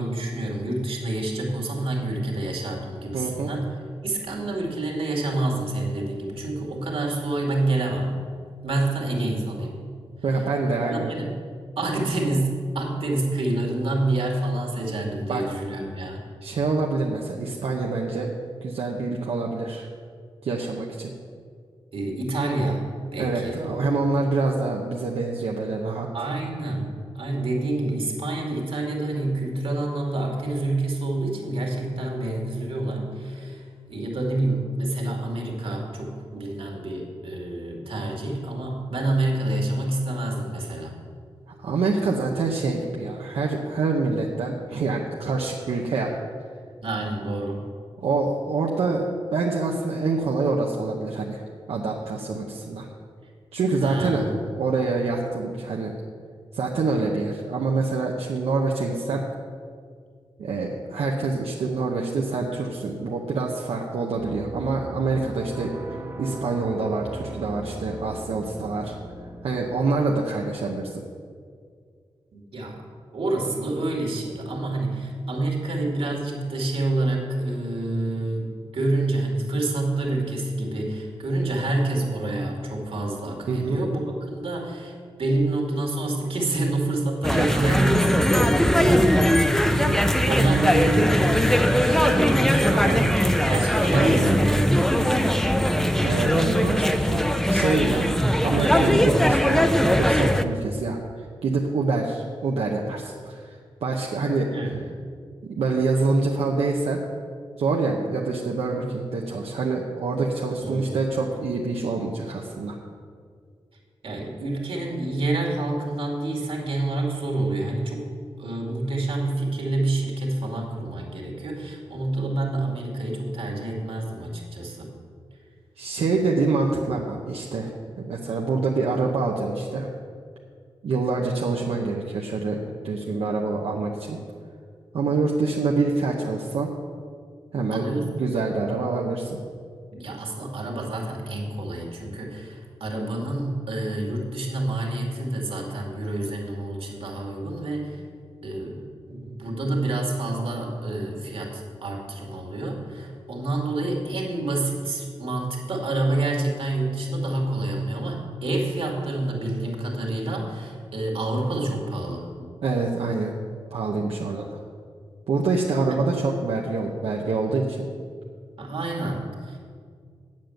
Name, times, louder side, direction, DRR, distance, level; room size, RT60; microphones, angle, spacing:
voice 1, 0.0-3.7 4.0-8.1 8.6-9.8 10.7-11.3 11.8-16.2 21.9-23.6 26.1-41.0 46.8-47.6 53.8-54.3 72.3-72.8 73.1-94.4 94.9-95.5 104.2-104.9 108.7-108.9 110.6-111.0 114.0-124.9 137.7-138.1 139.9-148.0 148.4-148.8 149.1-162.4 165.9-166.1 168.6-169.6, right 2 dB, 70° right, 0 dB, 2.3 m, -28 dB
voice 2, 3.1-3.5 10.2-11.1 15.3-15.4 16.4-19.9 20.4-21.1 23.2-26.1 41.6-46.1 48.0-49.1 49.3-51.4 51.7-52.9 53.5-55.9 56.5-59.2 60.4-65.7 66.2-68.9 69.4-71.0 83.5-83.8 93.9-94.4 95.8-99.6 99.9-104.5 105.4-107.0 107.6-112.8 125.8-127.7 128.0-129.9 130.8-134.2 134.9-136.7 137.5-139.4 162.6-163.3 163.7-164.6 165.3-167.9, right 3 dB, 90° right, -1 dB, 0.9 m, -26 dB
sound 1, 64.1-70.0, right 1 dB, 25° right, 1.0 m, -38 dB
sound 2, 87.2-100.4, equal, 5° left, 0.5 m, -20 dB
8.9 x 7.5 x 7.8 m, 2.1 s
wide cardioid pair, 120°, 10 cm